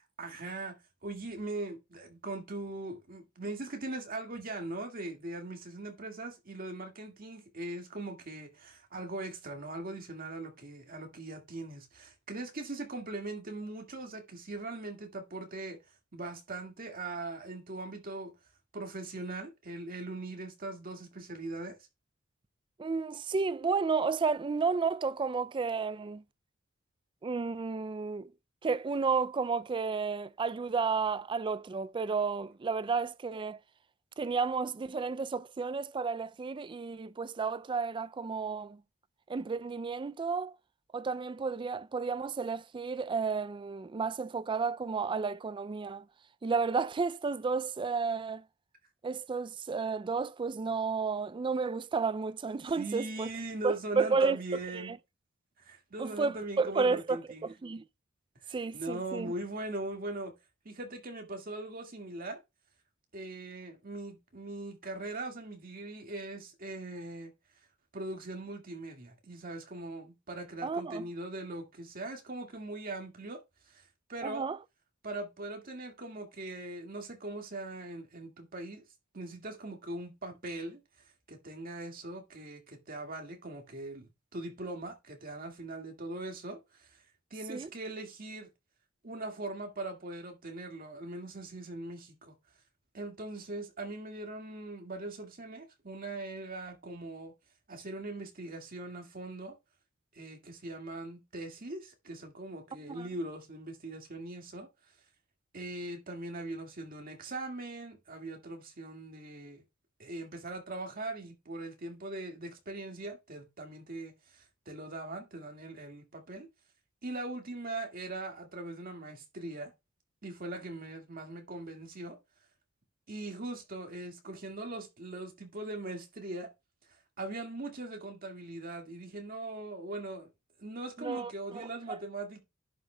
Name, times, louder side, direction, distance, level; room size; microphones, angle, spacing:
voice 1, 0.2-0.7 1.0-15.8 16.1-18.3 18.7-21.8 52.8-54.9 55.6-57.5 58.7-60.3 60.7-62.4 63.1-67.3 67.9-73.4 73.7-74.4 75.0-78.8 79.1-80.8 81.3-87.0 87.3-88.5 89.0-92.3 92.9-97.3 97.7-99.5 100.1-104.7 105.5-109.6 110.0-116.5 117.0-119.7 120.2-122.2 123.1-126.5 127.2-130.3 130.6-132.4, right 2 dB, 45° right, 1.9 m, -40 dB
voice 2, 22.8-26.2 27.2-28.3 28.6-33.6 34.2-38.8 39.3-40.6 40.9-46.1 46.4-48.4 49.0-53.3 53.6-54.4 54.7-55.0 56.0-57.8 58.5-59.3 70.6-71.1 74.2-74.6 87.5-87.7 102.9-103.1 131.0-132.0, right 4 dB, 25° right, 0.3 m, -32 dB
11.0 x 6.4 x 2.2 m
head